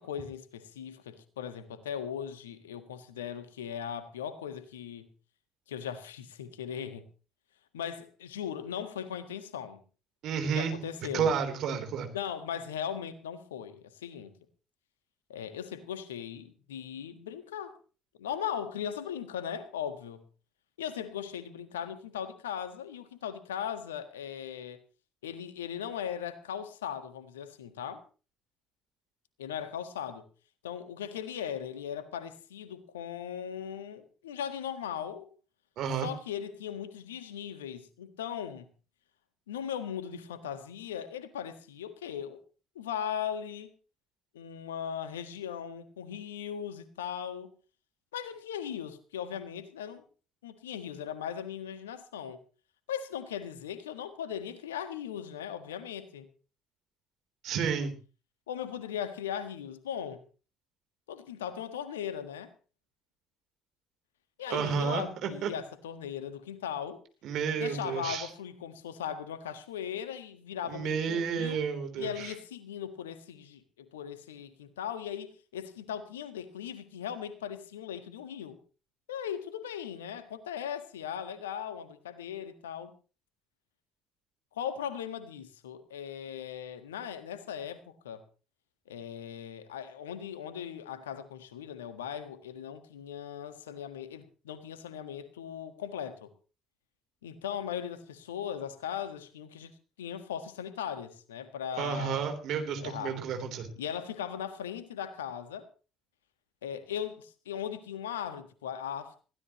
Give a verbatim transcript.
coisa em específica que, por exemplo, até hoje eu considero que é a pior coisa que, que eu já fiz sem querer. Mas, juro, não foi com a intenção. O que Uhum. aconteceu. Claro, claro, claro. Não, mas realmente não foi. É o seguinte, é, eu sempre gostei de brincar. Normal, criança brinca, né? Óbvio. E eu sempre gostei de brincar no quintal de casa. E o quintal de casa, é, ele, ele não era calçado, vamos dizer assim, tá? Ele não era calçado. Então, o que é que ele era? Ele era parecido com um jardim normal, só Aham. que ele tinha muitos desníveis. Então, no meu mundo de fantasia, ele parecia o quê? Um vale, uma região com rios e tal. Mas não tinha rios, porque obviamente, né, não, não tinha rios, era mais a minha imaginação. Mas isso não quer dizer que eu não poderia criar rios, né? Obviamente. Sim. Como eu poderia criar rios? Bom, todo quintal tem uma torneira, né? E aí eu Aham. abria essa torneira do quintal, Meu deixava a água Deus. fluir como se fosse a água de uma cachoeira e virava um rio, Meu e ela ia Deus. seguindo por esse, por esse quintal, e aí esse quintal tinha um declive que realmente parecia um leito de um rio. E aí tudo bem, né? Acontece, ah, legal, uma brincadeira e tal. Qual o problema disso? É, na, nessa época, é, a- onde, onde a casa construída, né, o bairro, ele não tinha saneamento, ele não tinha saneamento completo. Então, a maioria das pessoas, as casas, tinham que a gente tinha fossas sanitárias, né, para Aham. Meu Deus, tô com medo do que vai enterrar. acontecer. E ela ficava na frente da casa, é, eu, onde tinha uma árvore, tipo, a árvore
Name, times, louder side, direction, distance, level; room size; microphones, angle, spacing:
voice 1, 0.0-5.1 5.7-7.0 7.7-9.8 10.4-11.4 12.1-14.3 15.3-17.8 18.2-20.2 20.8-24.8 25.2-28.0 29.4-30.2 30.6-35.3 36.0-38.7 39.5-42.4 42.7-43.7 44.3-47.5 48.1-50.0 50.4-52.4 52.9-56.3 58.5-60.2 61.1-62.5 64.4-67.0 67.6-71.6 72.0-78.6 79.1-82.9 84.5-88.2 88.9-96.3 97.2-99.7 100.0-102.3 102.8-103.1 103.8-105.7 106.6-109.2, left 9 dB, 75° left, 1.5 m, -38 dB
voice 2, 10.2-10.9 11.1-12.1 35.8-36.1 57.4-57.9 64.5-65.5 67.2-68.3 70.7-72.3 101.8-103.7, right 6 dB, 55° right, 3.5 m, -31 dB
21.0 x 15.5 x 3.0 m
figure-of-eight pair, 55°, 0 cm